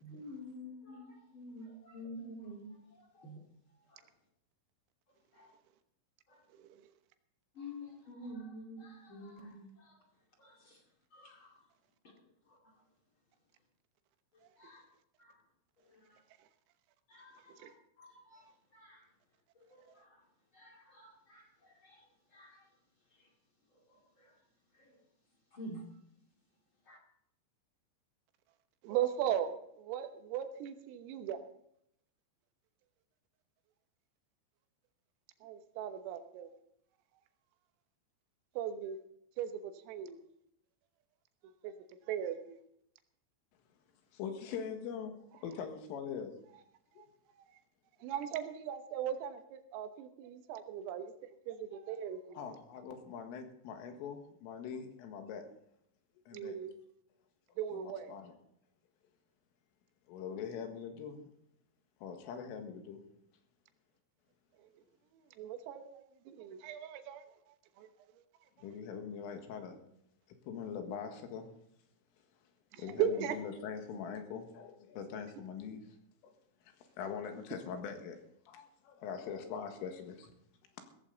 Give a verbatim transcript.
Before, what what P C you got? I just thought about that. Supposed to be physical training, physical therapy. What you saying, John? What type of smart ass? No, I'm talking to you. I said, what kind of uh, P T you talking about? You said physical therapy. Oh, I go for my neck, my ankle, my knee, and my back. And mm-hmm. then doing what? Spine. Whatever they have me to do, or try to have me to do. And what type of thing you do? Maybe having me like try to they put me on a little bicycle. Maybe having me do little things for my ankle, little things for my knees. I won't let them touch my back yet. Like I said, a spine specialist.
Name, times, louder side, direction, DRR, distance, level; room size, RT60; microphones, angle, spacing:
voice 1, 0.0-3.4 3.9-4.0 5.3-5.5 6.3-6.4 7.5-9.9 10.4-10.8 11.1-11.6 14.6-14.8 15.2-15.3 15.9-16.2 17.1-18.4 18.7-19.0 19.7-20.1 20.5-22.0 22.3-22.6 24.2-24.3 24.8-24.9 25.5-25.8 26.9-27.0, equal, 35° left, 0 dB, 2.1 m, -49 dB
voice 2, 28.8-31.4 35.4-36.5 38.6-39.0 39.4-40.3 41.6-41.7 42.1-42.6 47.0-47.1 48.0-51.1 51.5-52.4 56.3-56.8 57.6-58.2 65.4-67.2 67.8-67.9 72.7-73.4, right 9 dB, 85° right, 8 dB, 3.8 m, -38 dB
voice 3, 44.1-46.4 47.0-47.1 52.4-55.5 56.3-56.6 57.7-58.3 60.1-61.2 62.0-63.0 68.6-69.8 70.5-71.5 72.8-75.9 76.2-76.3 76.6-78.2 78.5-80.3, left 7 dB, 80° left, 5 dB, 4.3 m, -43 dB
17.0 x 15.0 x 4.0 m, 0.73 s
omnidirectional pair, 5.8 m